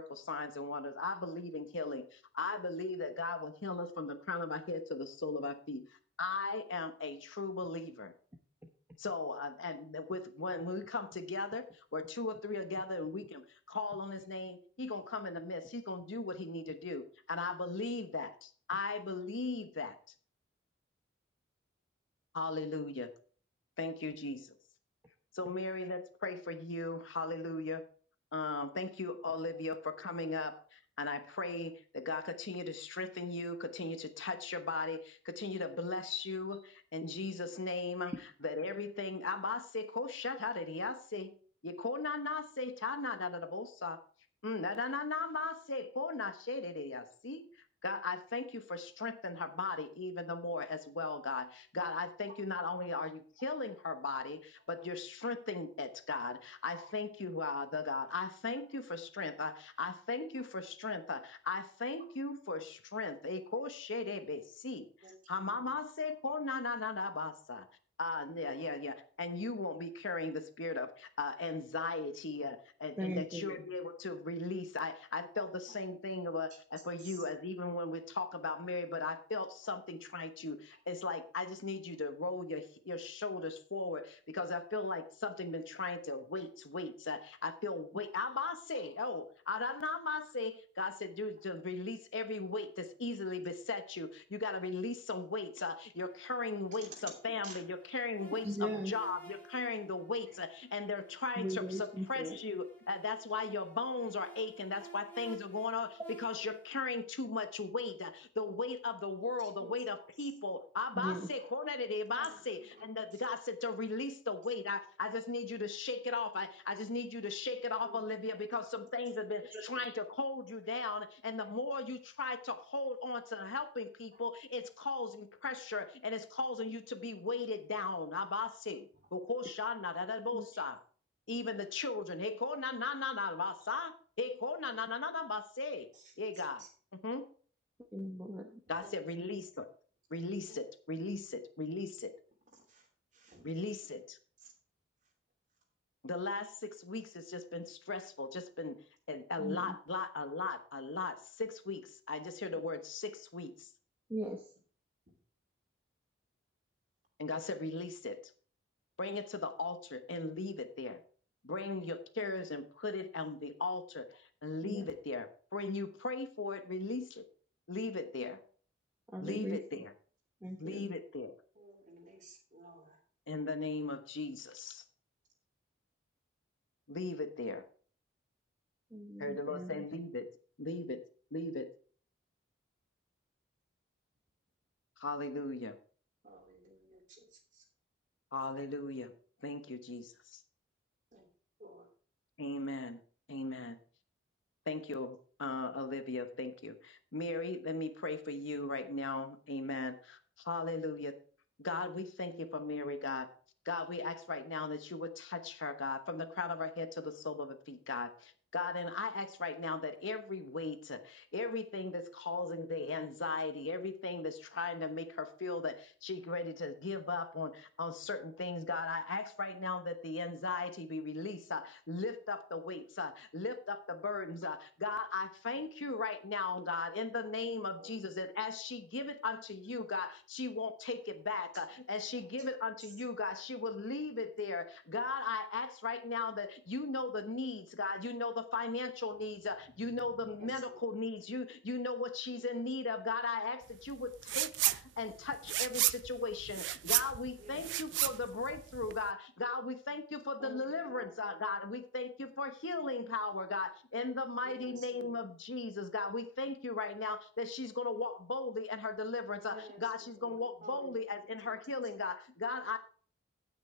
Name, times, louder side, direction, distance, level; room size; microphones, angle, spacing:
voice 1, 0.0-5.8 6.2-8.1 9.0-11.6 11.9-20.0 22.3-23.1 23.8-24.5 25.3-27.8 28.3-38.1 38.4-41.3 41.6-44.0 44.4-47.5 47.8-64.9 65.3-67.7 68.0-101.6 102.1-130.8 131.3-133.9 134.2-135.9 136.2-136.6 137.0-137.3 138.7-139.7 140.1-142.1 143.4-144.2 146.0-148.8 149.1-153.7 157.2-158.2 159.0-161.0 161.4-164.1 164.4-167.2 167.7-168.4 169.2-169.9 170.6-171.3 173.3-174.8 176.9-177.6 179.2-180.3 180.6-181.0 181.3-181.7 185.0-185.8 188.3-189.1 189.4-190.4 192.4-193.0 193.3-193.8 194.7-200.2 200.4-201.2 201.6-203.3 203.7-262.8, left 3 dB, 85° left, 1.1 m, -37 dB
voice 2, 65.4-65.7 66.1-66.2 68.5-68.8 71.8-71.9 72.4-72.5 75.3-75.4 75.7-75.9 76.8-77.2 88.7-89.1 96.7-97.1 97.4-97.6 109.4-109.7 110.2-110.3 111.3-111.5 112.1-112.4 112.7-112.8 113.1-113.2 117.8-118.0 118.3-118.4 121.4-121.5 135.9-136.1 136.6-136.7 138.8-138.9 140.1-140.6 142.5-142.9 143.1-143.5 144.4-144.5 171.5-173.0 186.2-187.6 191.1-191.3 191.6-191.9 227.1-227.5 227.8-228.0 232.1-232.5 240.0-240.8 242.3-242.6 247.4-248.1 250.4-251.2 254.4-255.2 259.4-261.6, right 2 dB, 40° right, 2.8 m, -54 dB
voice 3, 73.0-73.6 98.4-98.9 101.3-102.4 110.9-111.3 119.5-119.9 130.3-130.6 137.9-138.6 149.4-149.8 154.1-154.5 164.6-164.9 169.1-169.8 170.4-170.9 178.9-179.8, equal, 10° right, 1.0 m, -40 dB
sound 1, 95.9-106.7, right 3 dB, 10° left, 2.2 m, -56 dB
sound 2, 244.2-244.8 245.1-249.1, right 17 dB, 70° right, 0.4 m, -32 dB
17.0 x 6.1 x 3.3 m
head